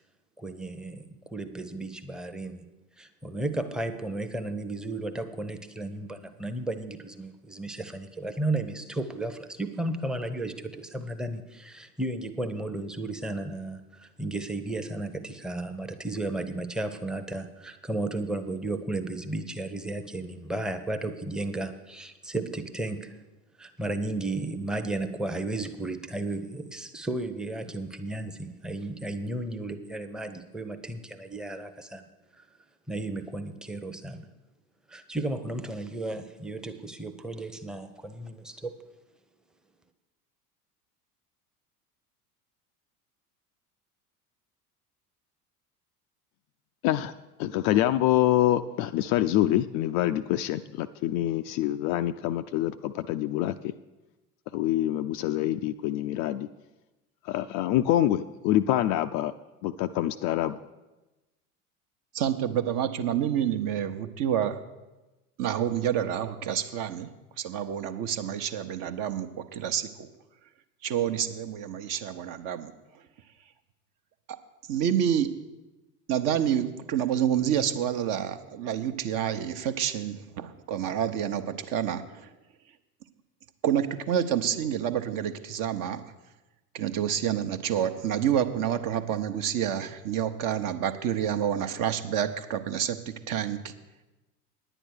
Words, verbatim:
kwenye kule Pez Beach baharini. Wameweka pipe, wameweka nani vizuri, wataka connect kila nyumba, na kuna nyumba nyingi tu zimeshafanyika. Lakini naona imestop ghafla. Sijui kama mtu kama anajua chochote, kwa sababu nadhani hiyo ingekuwa ni modo nzuri sana na ingesaidia sana katika matatizo ya maji machafu, na hata kama watu wengi wanapojua kule Pez Beach ardhi yake ni mbaya, kwa hata ukijenga septic tank mara nyingi maji yanakuwa haiwezi kurit soil yake mfinyanzi hainyonyi ule yale maji, kwa hiyo matenki yanajaa haraka sana, na hiyo imekuwa ni kero sana. Sio kama kuna mtu anajua yote kuhusu hiyo project na kwa nini imestop. Ah, kaka Jambo, ni swali zuri, ni valid question, lakini sidhani kama tunaweza tukapata jibu lake. Sababu hii imegusa zaidi kwenye miradi. Uh, uh, Mkongwe, ulipanda hapa kaka mstaarabu. Asante brother Macho, na mimi nimevutiwa na huu mjadala kwa kiasi fulani kwa sababu unagusa maisha ya binadamu kwa kila siku. Choo ni sehemu ya maisha ya wanadamu. Mimi nadhani tunapozungumzia suala la, la U T I infection kwa maradhi yanayopatikana, kuna kitu kimoja cha msingi labda tungelikitizama kinachohusiana na choo. Najua kuna watu hapa wamegusia nyoka na bakteria ambao wana flashback kutoka kwenye septic tank.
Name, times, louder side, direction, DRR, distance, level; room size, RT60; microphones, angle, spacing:
voice 1, 0.4-2.6 3.0-23.2 23.6-32.0 32.4-32.5 32.9-34.3 34.9-38.8, right 2 dB, ahead, 7 dB, 0.8 m, -34 dB
voice 2, 47.4-53.7 54.5-56.5 57.2-59.3 59.6-60.6, left 13 dB, 40° left, 10 dB, 0.4 m, -26 dB
voice 3, 62.1-64.6 65.4-67.1 67.4-70.1 70.8-72.7 74.7-75.3 76.1-82.3 83.6-86.0 86.7-93.7, right 9 dB, 45° right, 8 dB, 1.0 m, -28 dB
10.0 x 9.0 x 6.4 m, 1.1 s
figure-of-eight pair, 75°, 46 cm